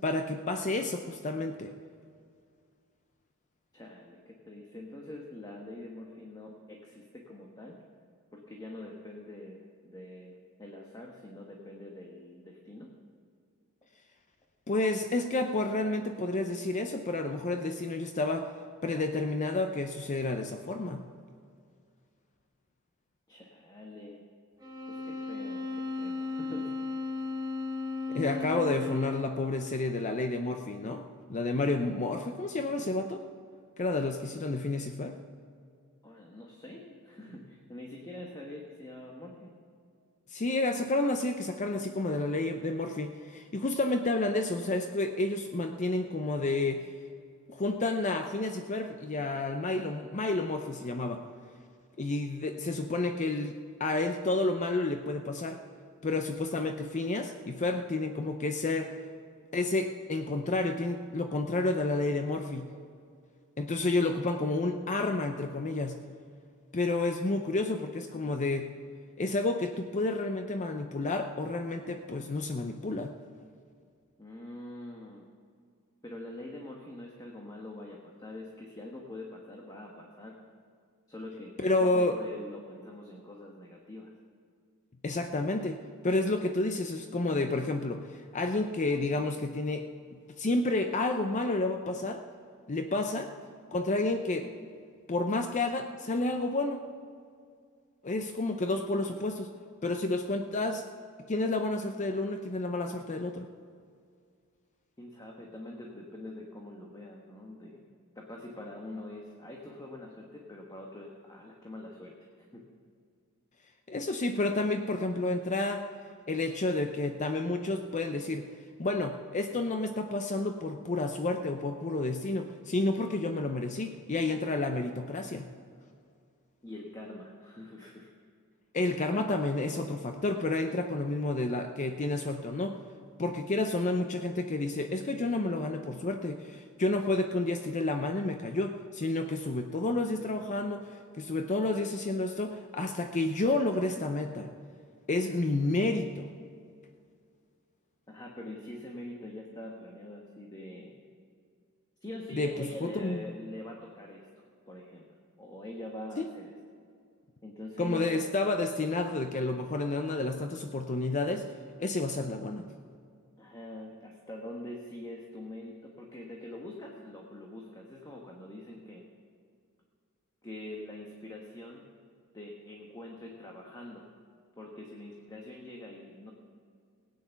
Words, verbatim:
para que pase eso justamente. Chale, qué triste. Entonces la ley de Murphy no existe como tal, porque ya no depende de el azar, sino depende del destino. Pues es que pues, realmente podrías decir eso, pero a lo mejor el destino ya estaba predeterminado a que sucediera de esa forma. Chale, pues qué feo, qué feo. Acabo de fundar la pobre serie de la ley de Murphy, ¿no? La de Mario Murphy, ¿cómo se llamaba ese vato? Que era de los que hicieron de Phineas y Ferb. Ahora, no sé. Ni siquiera sabía que se llamaba Murphy. Sí, era, sacaron una serie que sacaron así como de la ley de Murphy. Y justamente hablan de eso, o sea, es que ellos mantienen como de... Juntan a Phineas y Ferb y al Milo, Milo Murphy se llamaba. Y de- se supone que él- a él todo lo malo le puede pasar. Pero supuestamente Phineas y Ferb tienen como que ese, ese en contrario, tienen lo contrario de la ley de Murphy. Entonces ellos lo ocupan como un arma, entre comillas. Pero es muy curioso porque es como de... Es algo que tú puedes realmente manipular o realmente pues no se manipula. Mm, pero la ley de Murphy no es que algo malo vaya a pasar, es que si algo puede pasar, va a pasar. Solo que Pero siempre lo pensamos en cosas negativas. exactamente, pero es lo que tú dices, es como de, por ejemplo, alguien que digamos que tiene, siempre algo malo le va a pasar, le pasa contra alguien que por más que haga, sale algo bueno. Es como que dos polos opuestos, pero si los cuentas, ¿quién es la buena suerte del uno y quién es la mala suerte del otro? Quién sabe, también de- depende de cómo lo veas, ¿no? De, capaz si para uno es, ah, esto fue buena suerte, pero para otro es, ah, qué mala suerte. Eso sí, pero también, por ejemplo, entra el hecho de que también muchos pueden decir, bueno, esto no me está pasando por pura suerte o por puro destino, sino porque yo me lo merecí. Y ahí entra la meritocracia. Y el karma. El karma también es otro factor, pero entra con lo mismo de la que tiene suerte o no. Porque quieras o no, hay mucha gente que dice, es que yo no me lo gané por suerte. Yo no fue de que un día estiré la mano y me cayó, sino que estuve todos los días trabajando, que estuve todos los días haciendo esto, hasta que yo logré esta meta. Es mi mérito. Ajá, pero si ese mérito ya está planeado así de, sí o sí, De a pues ella otro, le, le va a tocar esto, por ejemplo, o ella va a hacer sí. esto. como de Entonces, estaba destinado de que a lo mejor en una de las tantas oportunidades, ese va a ser la buena. ajá, ¿hasta dónde sí es tu mérito? Porque de que lo buscas, lo, lo buscas. Es como cuando dicen que, que la inspiración te encuentre trabajando. Porque si la inspiración llega y no,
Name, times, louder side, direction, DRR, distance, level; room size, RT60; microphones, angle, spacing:
voice 1, 0.0-1.7 14.7-18.5 18.8-21.0 28.1-33.2 33.8-35.2 40.3-46.8 47.5-51.2 52.0-53.5 53.8-55.6 56.0-59.0 59.5-62.7 63.6-66.0 66.7-68.7 69.2-73.1 81.6-82.2 85.0-85.8 86.0-89.9 90.4-92.2 92.7-93.3 93.7-94.5 95.1-96.8 98.0-99.5 99.8-100.8 101.3-103.5 113.9-115.8 116.3-118.5 118.8-125.5 128.7-132.8 133.2-144.5 145.1-146.3 152.3-153.2 156.2-156.3 157.8-161.5 161.8-162.6, left 2 dB, 35° left, 6 dB, 0.6 m, -30 dB
voice 2, 3.7-7.8 8.3-12.9 23.3-24.2 24.9-26.8 36.0-39.5 74.2-75.2 76.0-80.4 81.1-84.1 85.6-85.7 99.0-99.2 105.0-107.8 108.1-112.6 126.6-128.1 148.1-150.9 152.0-154.3 154.7-155.1 155.4-156.5 157.4-158.3 163.4-169.0 170.4-171.8 172.3-174.0 174.6-176.3, left 1 dB, 20° left, 0 dB, 1.2 m, -44 dB
sound 1, 24.6-29.5, left 4 dB, 20° right, 1.8 m, -35 dB
17.0 x 9.5 x 5.8 m, 2.2 s
head